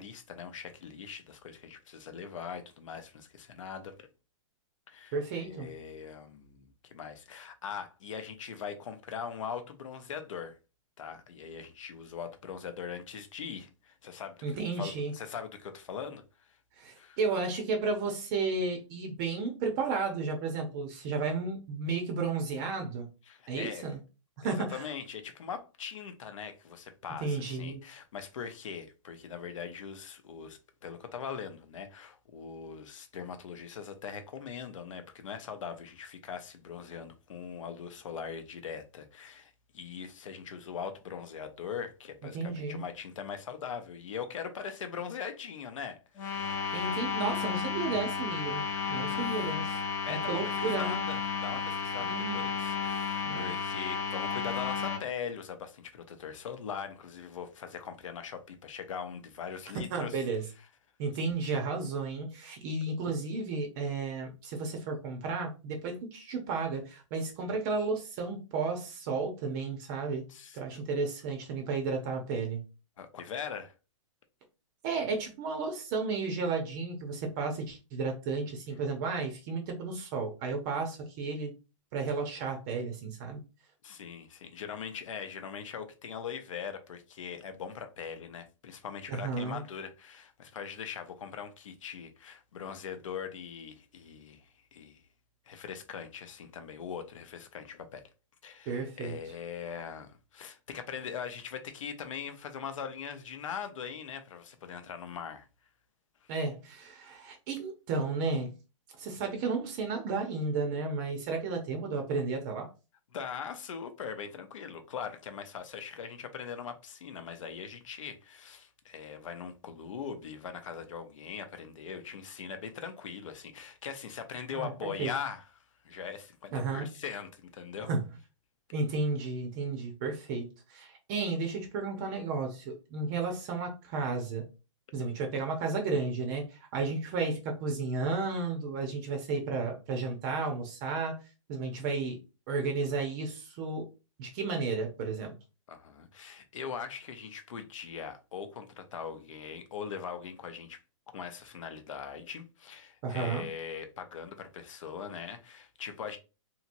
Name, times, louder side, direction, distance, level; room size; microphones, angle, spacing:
voice 1, 0.0-4.1 4.9-10.6 11.0-16.2 17.0-17.2 23.3-23.9 24.4-46.5 49.1-49.3 50.0-60.2 70.3-70.6 73.0-73.7 83.8-95.0 95.5-98.1 98.4-105.5 106.2-106.4 113.1-127.9 145.7-150.8 151.1-156.2, left 7 dB, 70° left, 0.7 m, -41 dB
voice 2, 5.1-5.7 14.4-15.1 16.8-23.1 23.5-24.0 24.4-24.9 27.2-27.8 42.3-42.8 46.7-48.6 48.9-49.8 50.1-51.0 52.0-52.4 53.2-53.5 59.9-60.4 61.0-70.2 70.5-72.6 74.8-81.5 81.9-83.4 89.1-89.6 98.7-99.2 106.3-108.6 109.0-112.7 124.5-125.1 126.5-126.9 127.9-128.0 128.7-134.4 134.9-141.2 141.5-142.2 142.5-143.9 144.2-145.3 153.0-153.5, right 4 dB, 35° right, 0.6 m, -33 dB
sound 1, 46.2-55.0, left 6 dB, 15° left, 0.5 m, -33 dB
2.8 x 2.8 x 2.6 m
hypercardioid pair, 140°, 17 cm